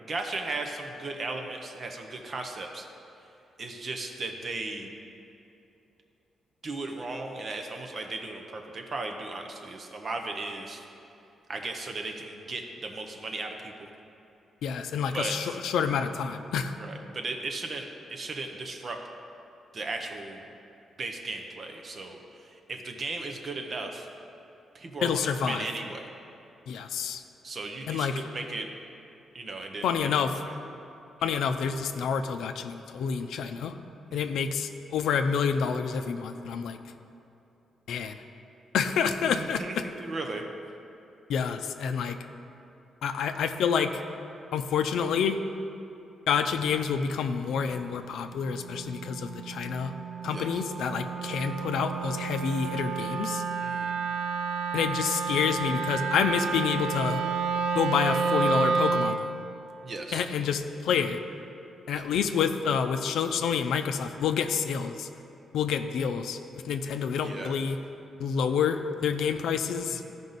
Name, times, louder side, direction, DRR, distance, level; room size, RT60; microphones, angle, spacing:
voice 1, 0.0-2.9 3.6-4.9 6.6-10.8 11.5-13.9 15.1-15.6 16.8-19.0 19.7-20.4 21.0-24.1 24.7-26.1 27.4-28.7 29.3-30.1 30.5-30.6 34.1-34.4 39.3-40.5 50.2-50.6 53.6-54.0 59.8-60.3 61.9-62.2 67.2-67.6 69.9-70.1, right 3 dB, 30° right, 3 dB, 0.7 m, -36 dB
voice 2, 14.6-16.7 25.0-25.6 26.7-27.2 27.9-28.1 29.8-30.3 31.2-33.7 34.1-36.8 37.9-38.2 38.7-39.8 41.3-42.2 43.0-44.0 44.5-45.4 46.3-49.9 50.2-53.4 54.7-57.2 57.7-59.3 60.1-61.2 61.9-65.1 65.5-66.4 66.6-67.8 68.2-70.0, left 7 dB, 80° left, 7 dB, 0.5 m, -28 dB
Wind instrument woodwind instrument, 47.7-59.3, right 5 dB, 85° right, 0.5 m, -30 dB
15.0 x 5.3 x 4.0 m, 2.8 s
wide cardioid pair, 175°, 0 cm